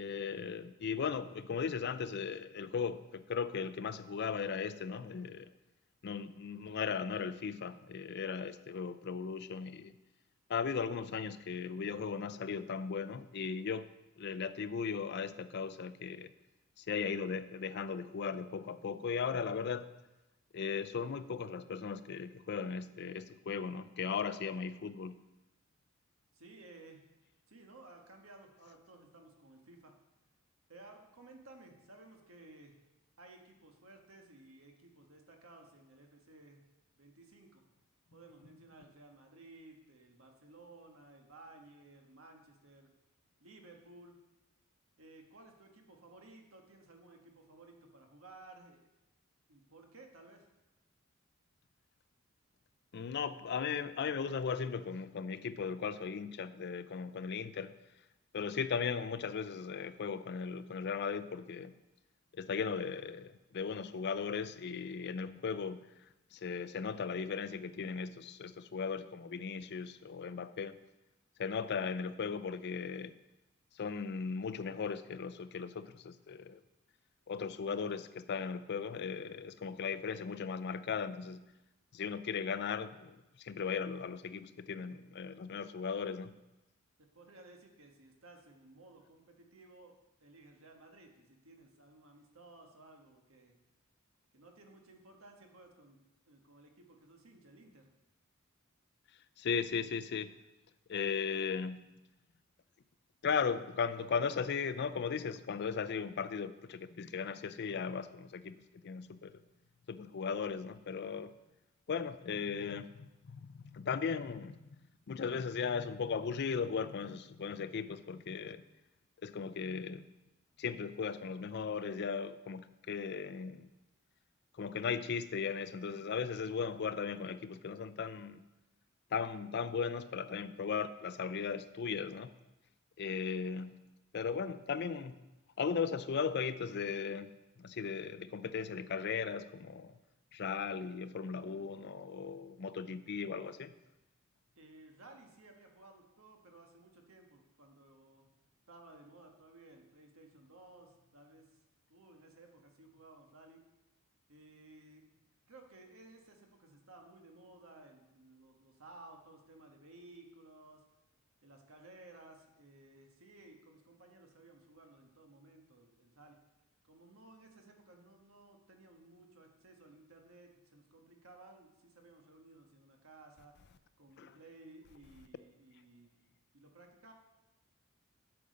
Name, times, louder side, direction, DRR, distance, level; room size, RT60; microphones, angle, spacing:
voice 1, 0.0-5.5 6.0-9.9 10.5-13.9 14.2-16.3 16.8-19.9 20.5-25.2 52.9-57.8 58.3-61.7 62.3-65.9 66.3-70.8 71.4-73.1 73.8-76.6 77.3-81.5 81.9-86.3 99.4-100.3 100.9-101.9 103.2-108.6 108.8-109.3 109.9-111.3 111.9-114.6 115.1-118.6 119.2-120.1 120.6-123.7 124.6-128.4 129.1-132.3 133.0-133.8 134.1-135.1 135.6-137.3 137.6-140.0 140.3-143.7 174.2-174.3, left 6 dB, 55° left, 14 dB, 0.4 m, -37 dB
voice 2, 26.3-27.0 27.5-29.9 30.7-32.8 33.2-36.6 36.9-37.6 38.1-42.9 43.4-44.2 45.0-48.9 49.5-50.5 87.0-89.9 90.2-93.5 94.3-97.9 144.6-148.3 148.7-151.6 151.9-153.6 154.3-155.1 155.5-160.8 161.4-166.4 166.8-173.5 174.0-176.2 176.5-177.1, right 2 dB, 80° right, 3 dB, 1.4 m, -57 dB
8.5 x 6.9 x 5.2 m, 0.99 s
head